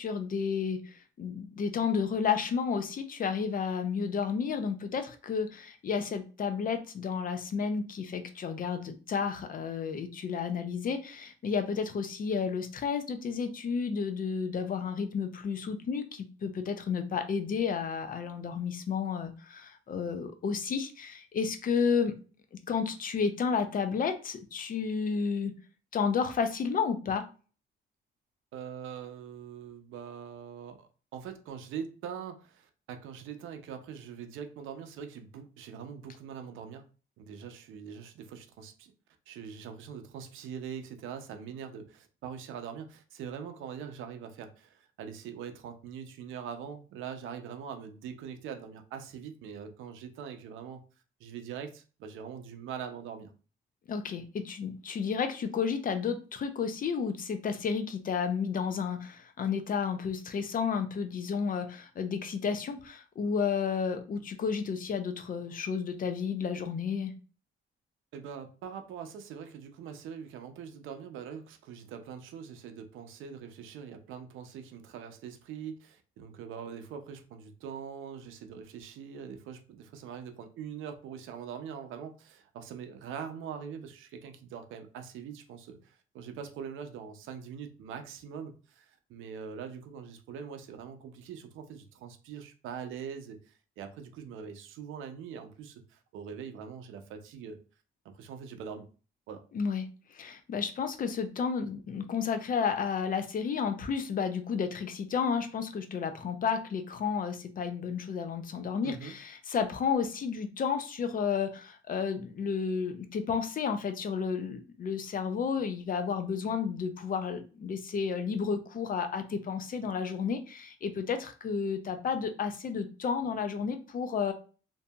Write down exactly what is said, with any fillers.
Sur des des temps de relâchement aussi, tu arrives à mieux dormir, donc peut-être qu'il y a cette tablette dans la semaine qui fait que tu regardes tard, heu et tu l'as analysé. Mais il y a peut-être aussi, heu, le stress de tes études, de d'avoir un rythme plus soutenu qui peut peut-être ne pas aider à à l'endormissement, heu heu, aussi. Est-ce que quand tu éteins la tablette, tu t'endors facilement ou pas? Heu, bah, en fait, quand je l'éteins ah, quand je l'éteins et qu'après je vais direct m'endormir, c'est vrai que j'ai beau j'ai vraiment beaucoup de mal à m'endormir. Déjà, je suis déjà, je suis des fois, je suis transpi je j'ai l'impression de transpirer et cetera. Ça m'énerve de pas réussir à dormir. C'est vraiment quand on va dire que j'arrive à faire, allez, c'est ouais trente minutes, une heure avant, là, j'arrive vraiment à me déconnecter, à dormir assez vite. Mais, heu, quand j'éteins et que vraiment j'y vais direct, bah, j'ai vraiment du mal à m'endormir. OK et tu tu dirais que tu cogites à d'autres trucs aussi ou c'est ta série qui t'a mis dans un un état un peu stressant, un peu disons, heu heu, d'excitation? Ou, heu, ou tu cogites aussi à d'autres choses de ta vie, de la journée? Et bah, par rapport à ça, c'est vrai que du coup, ma série, vu qu'elle m'empêche de dormir, bah là, je cogite à plein de choses, j'essaie de penser, de réfléchir, il y a plein de pensées qui me traversent l'esprit. Et donc, heu, bah, des fois, après, je prends du temps, j'essaie de réfléchir et des fois, je peux des fois, ça m'arrive de prendre une heure pour réussir à m'endormir, hein, vraiment. Alors ça m'est rarement arrivé parce que je suis quelqu'un qui dort quand même assez vite, je pense, heu, quand j'ai pas ce problème-là, je dors en cinq dix minutes maximum. Mais, heu, là, du coup, quand j'ai ce problème, ouais, c'est vraiment compliqué et surtout, en fait, je transpire, je suis pas à l'aise et après, du coup, je me réveille souvent la nuit et en plus, au réveil, vraiment, j'ai la fatigue, heu, l'impression, en fait, j'ai pas dormi. Voilà. Ouais. Bah, je pense que ce temps, mmh, consacré à à la série, en plus, bah, du coup, d'être excitant, hein, je pense que je te l'apprends pas que l'écran, heu, c'est pas une bonne chose avant de s'endormir. Mmh mh. Ça prend aussi du temps sur, heu heu, le tes pensées, en fait, sur le le cerveau, il va avoir besoin de pouvoir l laisser, heu, libre cours à à tes pensées dans la journée et peut-être que tu as pas de assez de temps dans la journée pour, heu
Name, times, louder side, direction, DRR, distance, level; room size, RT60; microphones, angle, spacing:
voice 1, 0.0-22.2 22.7-25.6 25.9-27.2 53.9-67.1 99.5-124.3, left 6 dB, 45° left, 8 dB, 0.5 m, -32 dB
voice 2, 28.5-36.8 37.2-38.9 39.3-50.8 51.2-53.3 68.1-97.6 98.0-98.9 99.3-99.4 108.8-109.1, right 7 dB, 80° right, 7 dB, 0.5 m, -43 dB
2.6 x 2.6 x 2.3 m, 0.36 s
cardioid pair, 90°, 20 cm